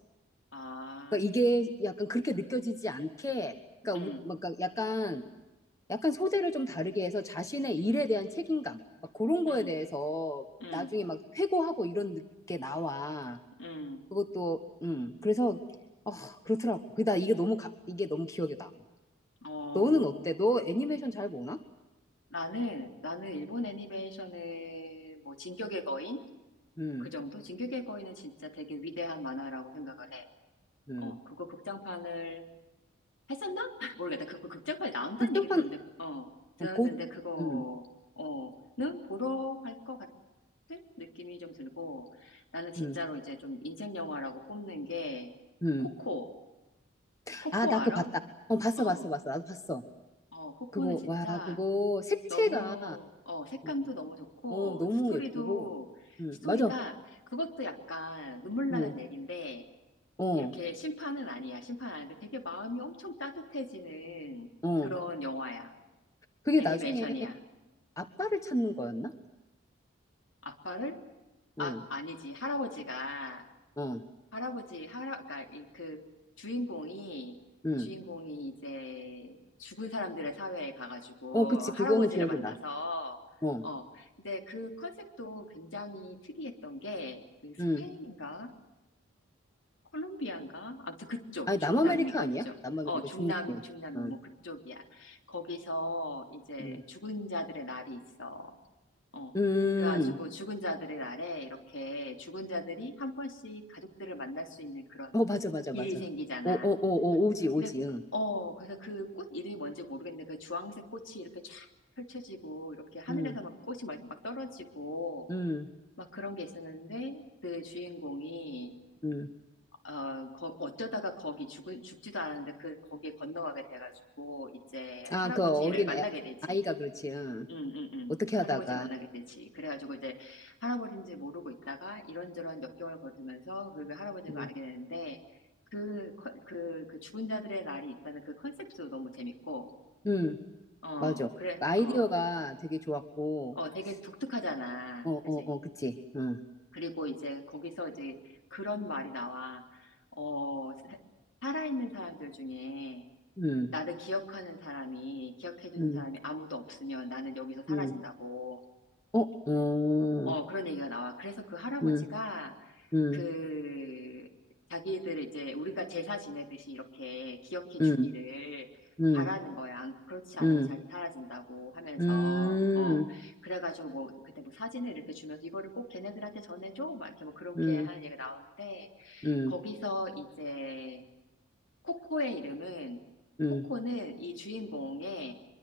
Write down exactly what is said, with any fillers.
아. 그러니까 이게 약간 그렇게 느껴지지 않게 그러니까 우리 음. 뭐 그러니까 약간 약간 소재를 좀 다르게 해서 자신의 일에 대한 책임감 막 고런 거에 음. 대해서 나중에 음. 막 회고하고 이런 느 게 나와. 음. 그것도 음 그래서 아 그렇더라고. 그 나 이게 너무 가 이게 너무 기억에 나. 너는 어. 어때? 너 애니메이션 잘 보나? 나는 나는 일본 애니메이션을 뭐 진격의 거인 그 음. 정도? 진격의 거인은 진짜 되게 위대한 만화라고 생각을 해. 어 음. 그거 극장판을 했었나? 모르겠다. 그거 극장판이 나온다는 얘기 극장판 들었는데 어 어 들었는데 곧 음. 그거 어는 보러 갈 것 같은 느낌이 좀 들고 나는 음. 진짜로 이제 좀 인생 영화라고 꼽는 게 음. 코코. 아 코코 나 그거 알아? 봤다. 어 봤어, 봤어, 어. 봤어. 나도 봤어. 어 코코는 그거 와 진짜 그거 색채가 너무 어 색감도 너무 어 좋고 너무 예쁘고 스토리도 음 맞아. 스토리가 그것도 약간 눈물 나는 음. 얘긴데 어. 이렇게 심파는 아니야. 심파 아닌데 되게 마음이 엄청 따뜻해지는 어. 그런 영화야. 그게 나중에 애니메이션이야. 아빠를 찾는 거였나? 아빠를? 아 응. 아니지. 할아버지가 어. 할아버지 할아 그러니까 이 그 주인공이 응. 주인공이 이제 죽은 사람들의 사회에 가 어 가지고 그치. 그거는 할아버지를 기억이 나. 만나서 어. 어 근데 그 컨셉도 굉장히 특이했던 게 그 응. 스페인인가? 콜롬비아인가? 아무튼 그쪽 아니 중남미 남아메리카 아니야? 그쪽. 어 남아메리카 중남미 중미권. 중남미 뭐 응. 그쪽이야. 거기서 이제 응. 죽은 자들의 날이 있어. 어 그래 가지고 음. 죽은 자들의 날에 이렇게 죽은 자들이 한 번씩 가족들을 만날 수 있는 그런 어 맞아, 맞아, 일이 맞아. 생기잖아. 어어어어 오지, 오지. 근데 응. 어 그래서 그 꽃 이름이 뭔지 모르겠는데 그 주황색 꽃이 이렇게 쫙 펼쳐지고 이렇게 하늘에서 막 음. 꽃이 막 막 떨어지고 음. 막 그런 게 있었는데 그 주인공이 음. 어 거 어쩌다가 거기 죽은 죽지도 않았는데 그 거기에 건너가게 돼 가지고 이제 아 그 할아버지를 어린 애 만나게 아이가 되지. 그렇지. 응. 음음음. 어떻게 할아버지를 하다가 만나게 되지. 그래 가지고 이제 할아버지인지 모르고 있다가 이런저런 몇 개월 거치면서 결국에 할아버지인 걸 음. 알게 되는데 그 컨 그 그 죽은 자들의 날이 있다는 그 컨셉도 너무 재밌고 음. 맞아. 어 그 그래 어. 아이디어가 되게 좋았고 어 되게 독특하잖아. 어어어 그지? 그치. 응. 그리고 이제 거기서 이제 그런 말이 나와. 어 사 살아있는 사람들 중에 음. 나를 기억하는 사람이 기억해 주는 사람이 음. 아무도 없으면 나는 여기서 음. 사라진다고. 어? 어 어. 그런 얘기가 나와. 그래서 그 음. 할아버지가 음. 그 자기들을 이제 우리가 제사 지내듯이 이렇게 기억해 음. 주기를 바라는 음. 거야. 그렇지 않으면 자기 음. 사라진다고 하면서 어 음. 그래 가지고 뭐 그때 뭐 사진을 이렇게 주면서 "이거를 꼭 걔네들한테 전해 줘." 막 이렇게 뭐 그렇게 하는 음. 얘기가 나오는데 음. 거기서 이제 코코의 이름은 음. 코코는 이 주인공의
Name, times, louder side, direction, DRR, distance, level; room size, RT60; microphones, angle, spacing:
voice 1, 0.5-1.2 3.9-4.2 9.5-9.7 10.6-10.9 13.6-14.0 19.4-20.3 22.3-26.2 27.0-30.3 31.0-32.5 33.3-35.7 36.0-36.3 36.6-37.9 38.2-38.5 38.8-40.1 40.7-45.3 45.8-46.3 47.4-48.1 48.8-49.1 50.3-51.6 52.3-56.9 57.3-59.6 60.3-64.5 64.8-65.7 66.6-67.4 70.4-71.0 71.6-73.5 74.3-76.0 76.4-77.4 77.8-83.2 83.6-88.5 89.9-92.5 92.8-98.6 99.1-99.4 99.8-105.2 105.7-106.8 107.6-107.7 108.1-111.7 112.0-115.3 116.0-118.8 119.8-126.6 127.5-128.2 128.4-135.2 135.7-139.7 140.8-142.1 143.5-145.1 145.4-145.5 146.7-148.2 148.5-151.0 151.4-153.0 153.7-158.6 160.2-162.9 163.1-164.3 164.7-168.7 169.1-181.1 181.8-183.0 183.5-185.3, left 1 dB, 75° left, 5 dB, 3.4 m, -38 dB
voice 2, 1.1-3.5 3.8-5.2 5.9-8.8 9.1-10.4 10.7-12.2 12.5-13.4 14.1-15.6 16.1-18.7 19.7-21.6 26.8-27.1 30.9-31.1 35.2-35.6 36.7-36.9 37.4-37.6 42.8-43.0 45.6-45.9 47.3-47.8 48.5-49.8 50.7-53.0 53.6-53.7 54.5-55.7 56.2-56.7 58.7-58.9 60.2-60.5 64.6-64.9 66.4-67.1 68.0-69.1 71.6-71.8 73.8-74.0 77.6-77.9 81.3-82.5 83.4-83.6 87.6-87.8 91.5-92.9 93.2-93.6 93.9-94.1 96.6-96.8 99.3-100.1 105.1-105.9 106.4-108.0 113.1-113.3 115.3-115.7 119.0-119.3 125.1-126.0 126.5-127.5 128.1-128.9 134.3-134.5 140.0-140.4 141.0-141.3 141.6-143.5 145.0-146.4 153.4-153.7 155.8-156.0 157.7-157.9 159.1-160.3 161.8-162.0 162.9-163.2 167.8-168.1 169.0-169.3 170.4-170.7 172.0-173.0 177.5-177.9 179.2-179.5 183.4-183.6, left 1 dB, 15° left, 9 dB, 1.2 m, -30 dB
24.5 x 24.0 x 7.9 m, 1.0 s
head